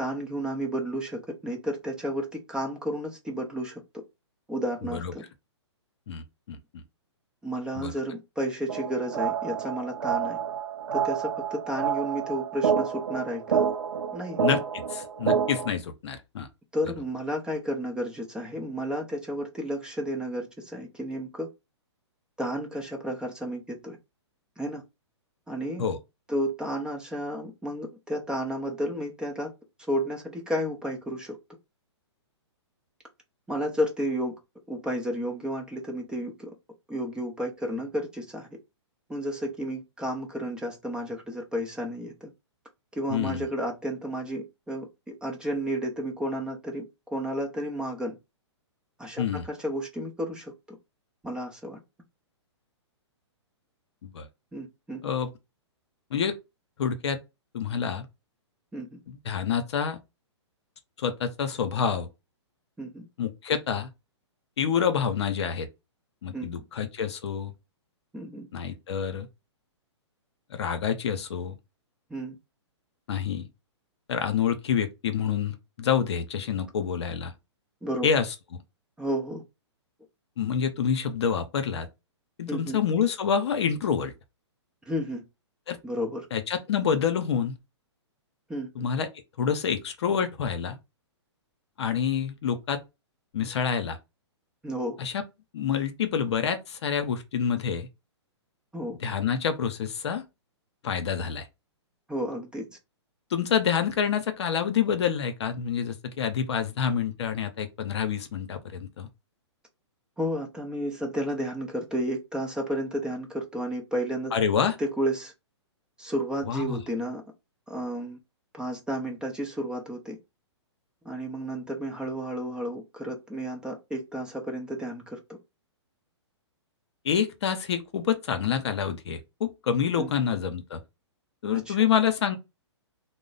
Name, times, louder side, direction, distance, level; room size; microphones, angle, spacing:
voice 1, 0.0-3.8 4.5-5.2 7.4-10.4 10.9-13.7 14.1-14.4 16.7-21.5 22.4-24.0 24.6-24.8 25.5-25.9 26.3-29.5 29.9-31.4 33.5-34.3 34.7-36.5 36.9-38.5 39.1-42.3 42.9-48.1 49.0-50.8 51.2-51.8 54.5-55.0 58.7-59.0 62.8-63.1 66.3-66.6 68.1-68.5 72.1-72.4 77.8-78.1 79.0-79.4 82.5-82.8 84.9-85.2 85.8-86.3 88.5-88.9 94.6-95.0 98.7-99.0 102.1-102.7 110.2-114.3 114.8-115.3 116.0-117.2 117.7-118.2 118.5-120.2 121.0-125.2 130.0-130.1 131.7-131.8, equal, 5° right, 0.6 m, -32 dB
voice 2, 4.8-5.1 6.1-6.8 7.7-7.9 14.4-16.5 16.8-16.9 25.8-26.0 43.1-43.4 49.2-49.5 54.0-54.3 55.0-55.3 56.1-56.3 56.8-57.2 57.5-58.1 59.1-60.0 61.0-62.1 63.2-63.9 64.6-65.7 66.2-67.5 68.5-69.3 70.5-71.6 73.1-73.5 74.1-77.3 78.0-78.6 80.4-81.9 82.4-84.1 85.7-85.8 86.3-87.5 88.8-89.1 89.4-90.8 91.8-92.8 93.3-94.0 95.0-95.2 95.5-97.9 98.9-100.2 100.8-101.5 103.3-109.1 114.3-114.7 116.5-116.8 127.0-130.8 131.4-132.4, left 7 dB, 65° left, 0.7 m, -27 dB
sound 1, 8.7-15.7, right 7 dB, 85° right, 0.4 m, -28 dB
3.0 x 2.1 x 3.8 m
hypercardioid pair, 130°, 15 cm